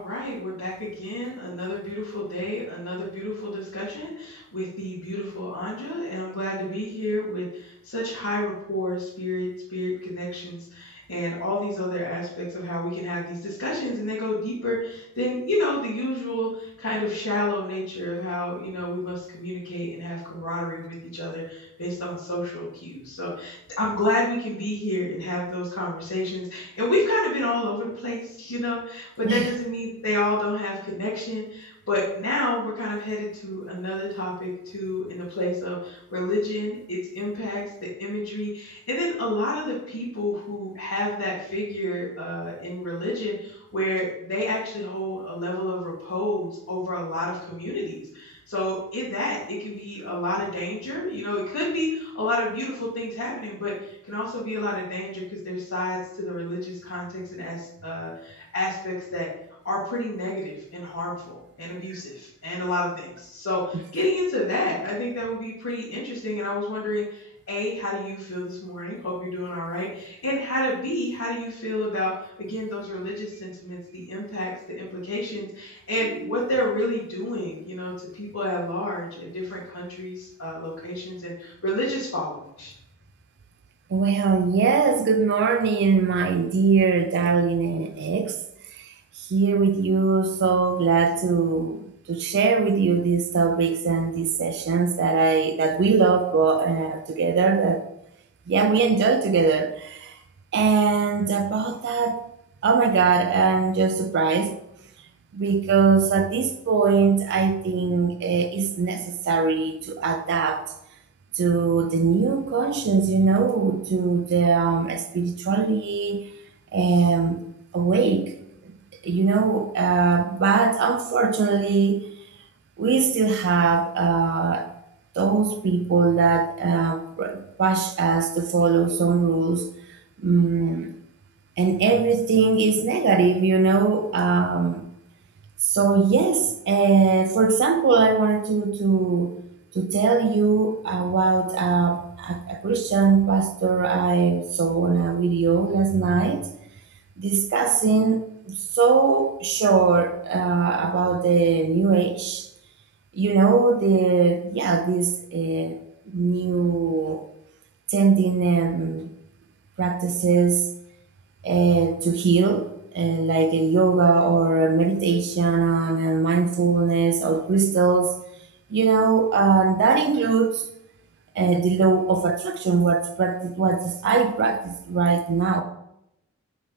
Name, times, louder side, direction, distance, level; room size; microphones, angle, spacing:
voice 1, 0.0-37.6 38.0-59.3 59.6-82.7, left 1 dB, 75° left, 1.7 m, -29 dB
voice 2, 83.9-88.4 88.7-88.9 89.2-97.8 98.5-100.1 100.5-102.3 102.6-104.6 105.3-110.7 111.4-116.3 116.7-117.4 117.7-118.3 119.0-122.0 122.8-124.7 125.2-129.7 130.2-130.9 131.6-134.8 135.6-139.4 139.7-146.5 147.2-152.5 153.2-155.8 156.1-157.2 157.9-159.1 159.8-160.7 161.4-168.1 168.7-170.6 171.4-175.6, right 5 dB, 55° right, 0.4 m, -21 dB
5.3 x 3.2 x 5.5 m
head